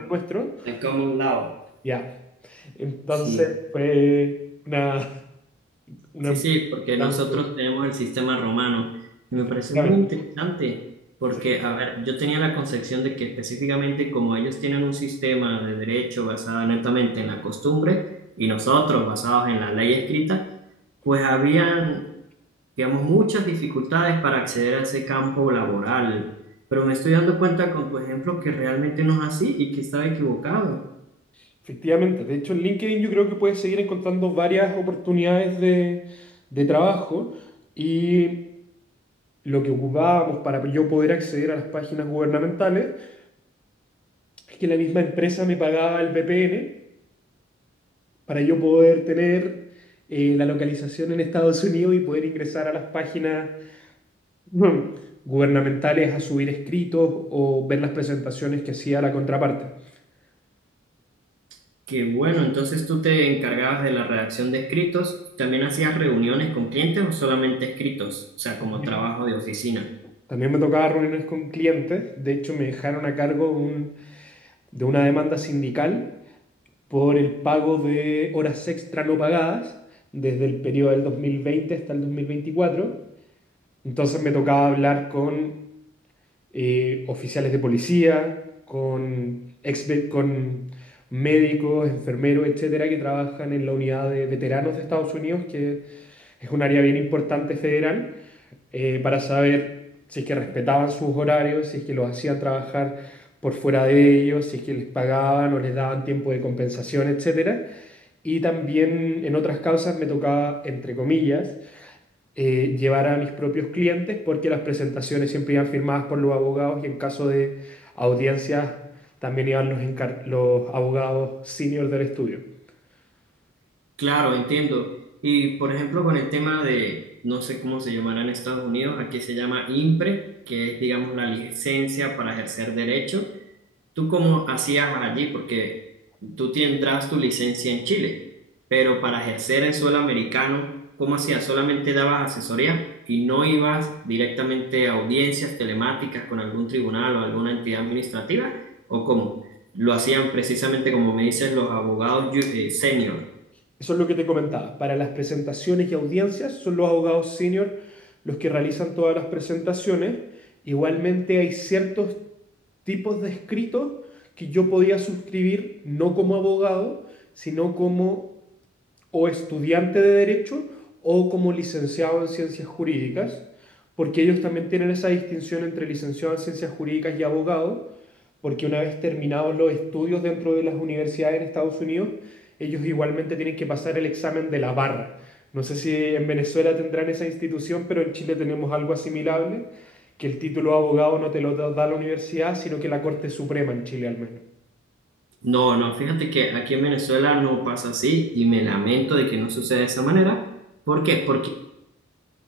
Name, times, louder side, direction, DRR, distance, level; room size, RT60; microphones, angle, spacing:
voice 1, 0.0-0.5 1.8-2.1 2.8-4.4 4.7-5.1 5.9-6.4 7.0-7.4 9.7-10.0 11.4-11.5 31.7-36.0 36.5-37.3 37.8-38.4 39.5-42.9 44.6-46.7 48.3-49.6 50.1-53.5 54.5-54.9 55.3-59.7 68.7-69.1 70.3-74.3 74.7-76.1 76.9-79.7 80.1-83.0 83.8-85.6 86.5-88.4 88.7-89.4 89.6-90.7 91.1-95.8 96.4-98.1 98.7-99.7 100.1-103.2 103.4-107.6 108.2-111.9 112.4-118.8 119.2-122.4 153.8-157.7 158.3-160.2 160.7-162.1 162.9-164.0 164.4-167.0 167.4-168.2 169.1-170.7 171.0-173.4 174.0-177.8 178.4-182.1 182.6-185.1 185.5-189.7 190.2-194.4, left 1 dB, 5° left, 5 dB, 0.5 m, -22 dB
voice 2, 0.6-1.5 3.3-3.4 6.3-8.9 9.3-10.1 10.4-10.8 11.2-18.0 18.4-20.4 21.0-22.0 22.8-26.2 26.7-30.8 61.9-65.1 65.4-69.9 124.0-124.9 125.2-127.0 127.2-130.2 130.5-133.3 134.0-135.7 136.2-138.1 138.7-140.7 141.0-142.8 143.1-148.6 148.9-149.3 149.7-153.2 195.4-200.4 200.9-201.5, right 3 dB, 70° right, 4 dB, 0.6 m, -22 dB
8.5 x 4.2 x 3.2 m, 0.82 s
head